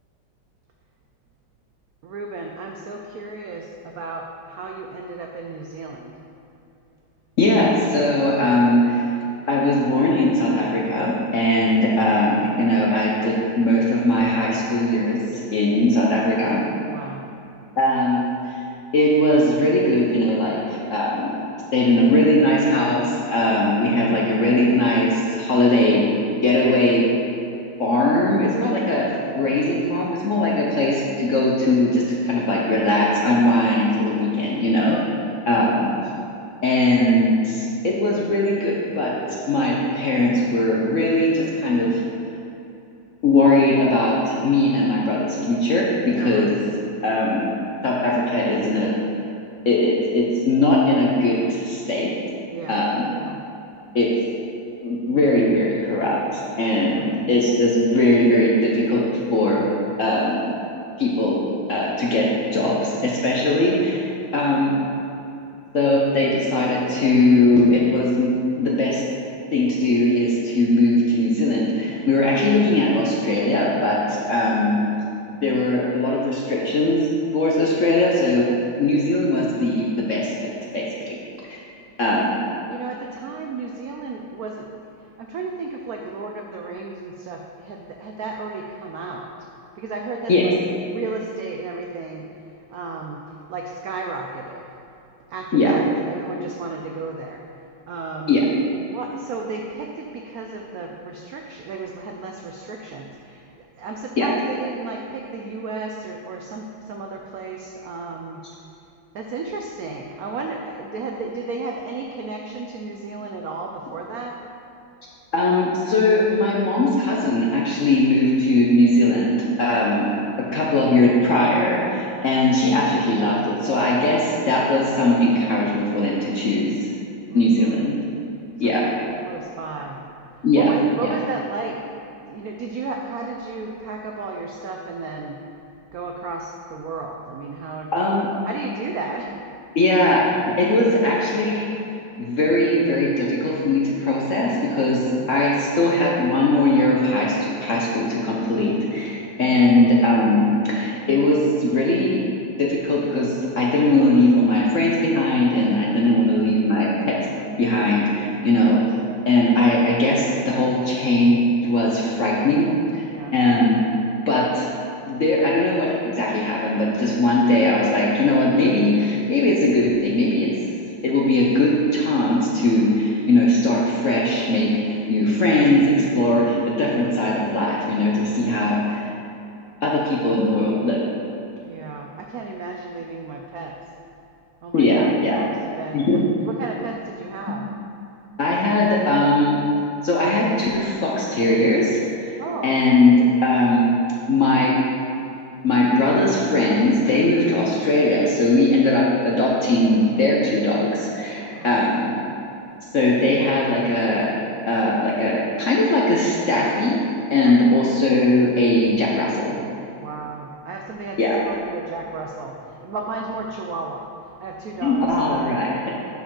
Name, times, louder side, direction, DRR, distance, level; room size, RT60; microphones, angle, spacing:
voice 1, 2.0-6.2 16.9-17.3 34.4-34.6 46.2-46.5 52.5-53.4 56.9-57.1 82.7-84.7 85.0-89.3 89.7-90.5 90.9-92.3 92.7-93.2 93.5-94.7 95.3-97.5 97.9-98.3 98.7-108.4 109.1-114.4 120.0-120.6 127.3-127.9 128.6-130.0 130.5-132.0 132.3-135.4 135.9-137.9 138.4-139.4 145.2-145.4 149.5-149.9 156.0-156.2 163.1-163.3 163.8-163.9 181.6-183.8 184.6-187.7 192.4-192.9 201.5-201.8 207.4-207.5 210.0-214.1 214.4-215.4, right 3 dB, 85° right, 2 dB, 0.8 m, -33 dB
voice 2, 7.4-9.1 9.5-16.6 17.8-18.3 18.9-21.3 21.7-26.0 26.4-27.0 27.8-29.0 29.3-35.0 35.5-35.9 36.6-42.0 43.2-46.5 47.0-47.4 47.8-48.9 49.7-52.1 52.7-53.1 53.9-54.1 54.8-59.6 60.0-60.6 61.0-61.4 61.7-64.1 64.3-64.7 65.7-69.0 69.5-74.8 75.4-77.0 77.3-78.5 78.8-80.3 80.7-81.2 81.5-81.6 82.0-82.4 90.3-90.4 95.5-95.7 98.3-98.4 104.2-104.3 115.3-120.1 120.5-126.9 127.3-128.0 128.6-128.8 130.4-130.7 137.9-138.3 139.7-140.2 140.6-141.7 142.2-145.0 145.3-152.3 152.6-157.2 157.6-158.8 159.3-162.7 162.9-163.8 164.3-164.7 165.1-170.5 171.0-179.1 179.8-181.0 184.7-185.4 185.9-186.2 188.4-189.6 190.0-192.4 192.6-193.9 194.3-194.7 195.6-202.1 202.9-204.3 204.7-207.0 207.3-209.6 211.2-211.4 214.8-215.9, left 1 dB, 55° left, -3 dB, 0.8 m, -19 dB
11.0 x 4.8 x 3.7 m, 2.8 s
omnidirectional pair, 2.2 m